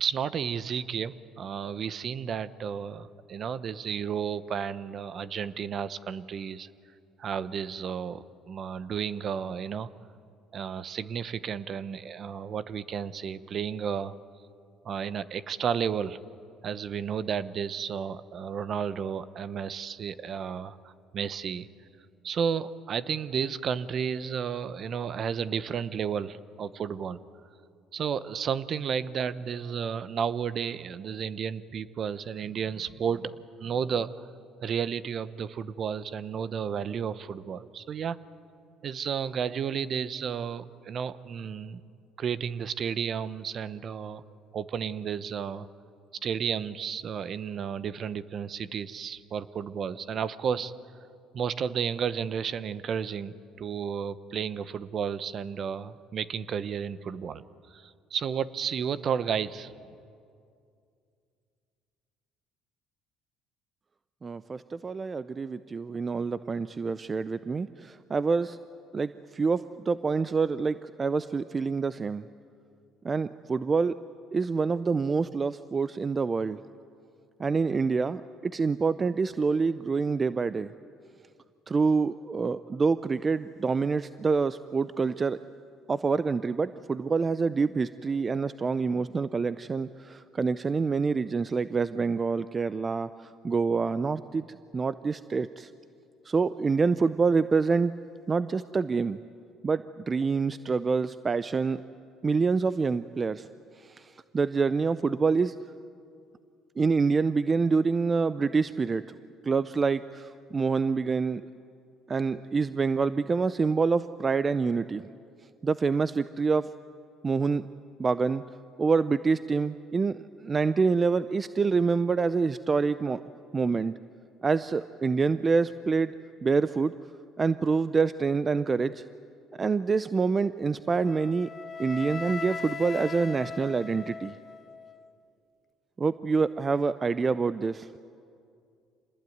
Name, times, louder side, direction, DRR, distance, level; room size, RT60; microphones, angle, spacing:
voice 1, 0.0-6.7 7.2-9.9 10.5-14.1 14.8-16.2 16.6-21.7 22.2-27.2 27.9-34.3 34.6-38.2 38.8-41.8 42.2-44.2 44.5-45.7 46.2-50.7 51.3-57.4 57.7-59.7, right 7 dB, 50° right, 15 dB, 0.9 m, -32 dB
voice 2, 64.2-68.6 68.9-72.3 73.0-73.9 74.3-76.6 77.4-80.7 81.7-85.4 85.9-95.7 96.2-97.9 98.3-99.2 99.6-101.8 102.2-103.5 103.8-105.5 106.8-109.2 109.4-111.4 112.1-115.1 115.6-116.7 117.2-117.7 118.0-118.4 118.8-123.2 123.5-123.9 124.4-126.1 126.4-126.9 127.4-129.0 129.6-131.5 131.8-134.4 136.0-138.0, right 4 dB, 30° right, 14 dB, 0.5 m, -26 dB
Wind instrument woodwind instrument, 131.0-135.1, left 5 dB, 35° left, 1.1 m, -39 dB
26.5 x 20.0 x 9.4 m, 2.4 s
supercardioid pair, 90°, 0 cm